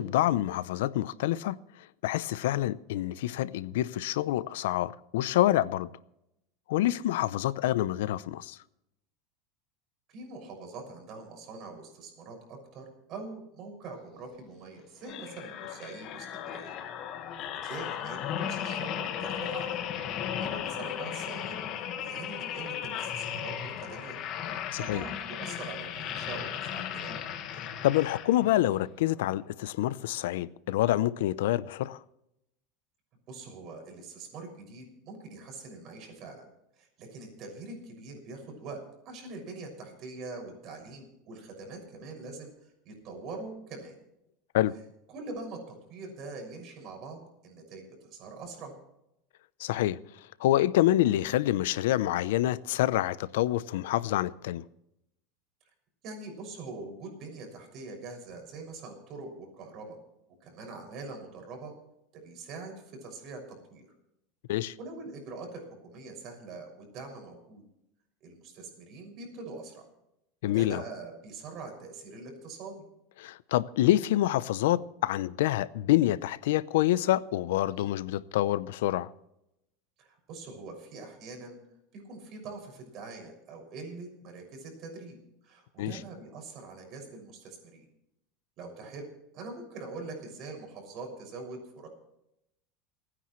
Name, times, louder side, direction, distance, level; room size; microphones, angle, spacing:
voice 1, 0.0-1.6 2.0-5.9 6.7-8.6 24.7-25.0 27.5-32.0 44.5-44.7 49.6-50.0 50.4-54.6 64.5-64.7 70.4-70.8 73.2-79.1 85.8-85.9, left 14 dB, 80° left, 0.6 m, -27 dB
voice 2, 10.1-16.7 17.4-19.8 20.4-24.2 24.8-27.2 33.3-36.4 36.8-38.8 39.0-44.0 45.1-48.8 56.0-60.0 60.4-61.7 62.2-62.7 63.0-63.9 64.8-67.6 68.2-69.9 70.4-72.9 77.7-77.9 80.0-81.6 81.9-85.2 85.4-87.9 88.6-89.0 89.3-91.9, right 3 dB, 40° right, 6.3 m, -43 dB
sound 1, 15.0-28.6 29.2-29.4, left 9 dB, 45° left, 1.7 m, -36 dB
29.0 x 10.0 x 3.2 m
supercardioid pair, 140°, 0 cm